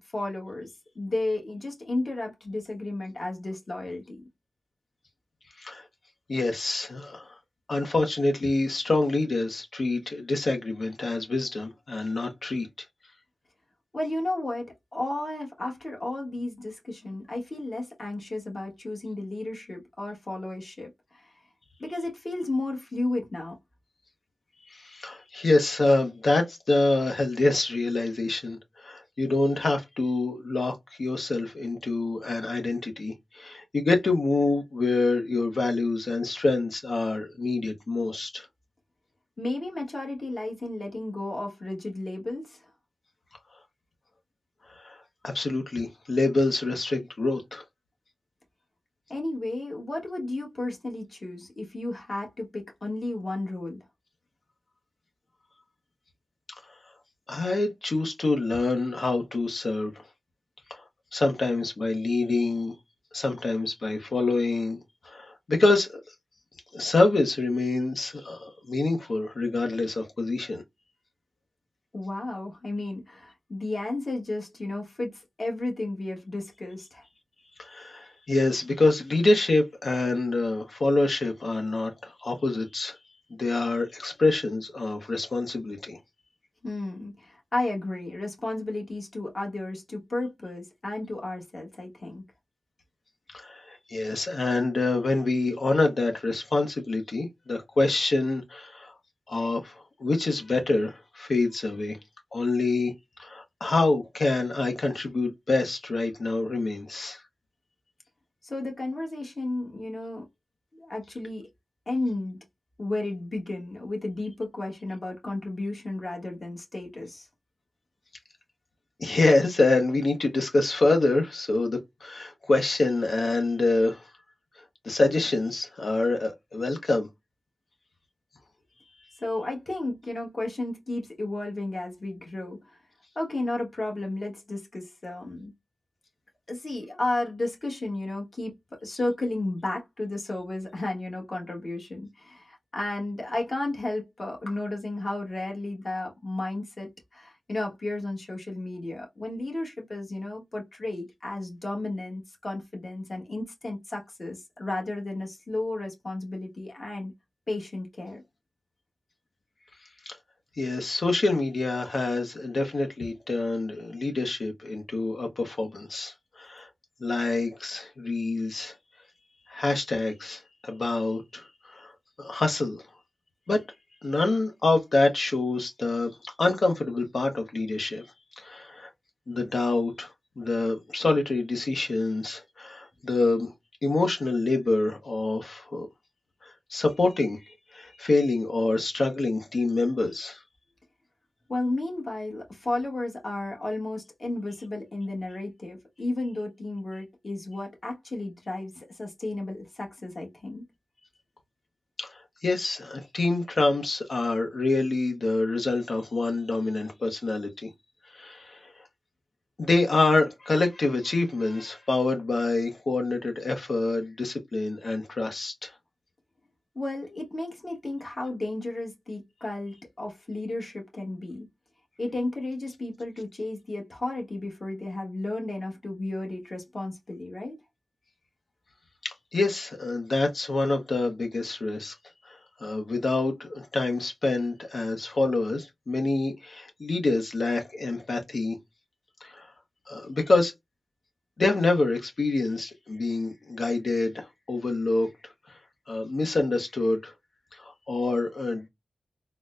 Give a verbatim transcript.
followers. They just interrupt disagreement as disloyalty. Yes, uh, unfortunately, strong leaders treat disagreement as wisdom and not treat. Well, you know what? All after all these discussion, I feel less anxious about choosing the leadership or followership because it feels more fluid now. Yes, uh, that's the healthiest realization. You don't have to lock yourself into an identity. You get to move where your values and strengths are needed most. Maybe maturity lies in letting go of rigid labels. Absolutely. Labels restrict growth. Anyway, what would you personally choose if you had to pick only one role? I choose to learn how to serve, sometimes by leading, sometimes by following, because service remains uh, meaningful regardless of position. Wow, I mean, the answer just, you know, fits everything we have discussed. Yes, because leadership and uh, followership are not opposites, they are expressions of responsibility. Hmm, I agree. Responsibilities to others, to purpose, and to ourselves, I think. Yes, and uh, when we honor that responsibility, the question of which is better fades away. Only how can I contribute best right now remains. So the conversation, you know, actually end where it began with a deeper question about contribution rather than status. Yes, and we need to discuss further. So the question and uh, the suggestions are uh, welcome. So I think, you know, questions keeps evolving as we grow. Okay, not a problem. Let's discuss. Um, see, our discussion, you know, keep circling back to the service and, you know, contribution. And I can't help uh, noticing how rarely the mindset, you know, appears on social media. When leadership is, you know, portrayed as dominance, confidence, and instant success rather than a slow responsibility and patient care. Yes, social media has definitely turned leadership into a performance. Likes, reels, hashtags about hustle. But none of that shows the uncomfortable part of leadership, the doubt, the solitary decisions, the emotional labor of uh, supporting failing or struggling team members. Well, meanwhile, followers are almost invisible in the narrative, even though teamwork is what actually drives sustainable success, I think. Yes, uh, team trumps are really the result of one dominant personality. They are collective achievements powered by coordinated effort, discipline, and trust. Well, it makes me think how dangerous the cult of leadership can be. It encourages people to chase the authority before they have learned enough to wield it responsibly, right? Yes, uh, that's one of the biggest risks. Uh, without time spent as followers, many leaders lack empathy uh, because they have never experienced being guided, overlooked, uh, misunderstood, or uh,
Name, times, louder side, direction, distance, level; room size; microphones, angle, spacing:
voice 1, 0.1-0.7 0.9-4.2 13.9-14.7 14.9-21.3 21.8-23.5 39.4-42.6 49.1-53.8 71.9-77.0 86.6-92.2 108.4-110.2 110.7-111.5 111.9-112.4 112.8-117.3 129.2-132.8 133.1-135.5 136.5-138.5 138.8-157.1 157.5-158.2 191.5-200.6 216.7-221.5 222.0-227.6, left 2 dB, 45° left, 1.4 m, -33 dB
voice 2, 6.3-7.3 7.7-12.7 24.7-38.5 44.8-47.6 57.3-59.9 60.7-60.8 61.1-62.7 63.1-66.0 66.7-70.6 77.6-83.0 83.4-86.0 93.3-98.9 99.3-102.0 102.3-102.9 103.2-107.2 119.0-124.0 124.8-127.1 160.1-160.2 160.6-166.7 167.0-168.7 169.5-171.9 172.2-172.8 173.5-173.6 174.0-178.1 178.4-178.9 179.3-180.1 180.4-183.5 183.8-185.9 186.4-190.4 202.0-207.7 208.1-208.7 209.6-215.7 229.0-231.9 232.3-238.6 239.2-239.5 239.9-240.5 241.4-245.3 245.9-247.1 247.6-248.7, left 2 dB, 60° left, 0.9 m, -26 dB
4.0 x 2.1 x 2.5 m
wide cardioid pair, 75°, 0 cm